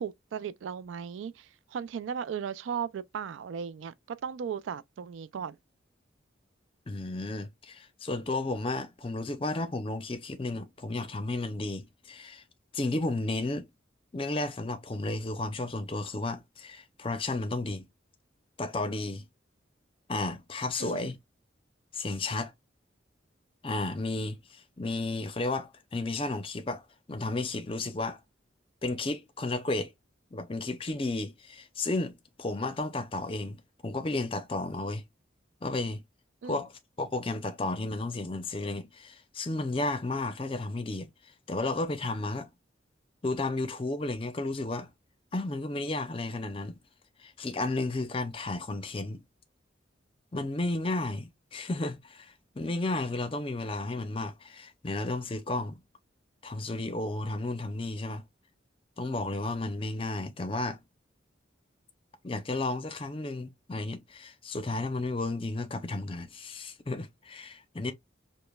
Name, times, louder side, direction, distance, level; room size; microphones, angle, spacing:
voice 1, 0.0-5.6 20.8-21.1 36.4-36.7, right 7 dB, 85° right, 0.3 m, -36 dB
voice 2, 6.9-12.4 12.7-13.7 14.1-17.8 18.6-19.2 20.1-21.2 21.9-22.5 23.6-26.8 27.1-28.2 28.8-29.9 30.3-35.0 35.6-36.0 36.4-36.7 37.0-41.1 41.5-42.5 43.2-44.9 45.3-46.8 47.2-49.2 50.3-55.8 56.4-58.2 59.0-60.8 62.2-67.9, left 2 dB, 30° left, 0.5 m, -33 dB
5.0 x 2.1 x 2.2 m
head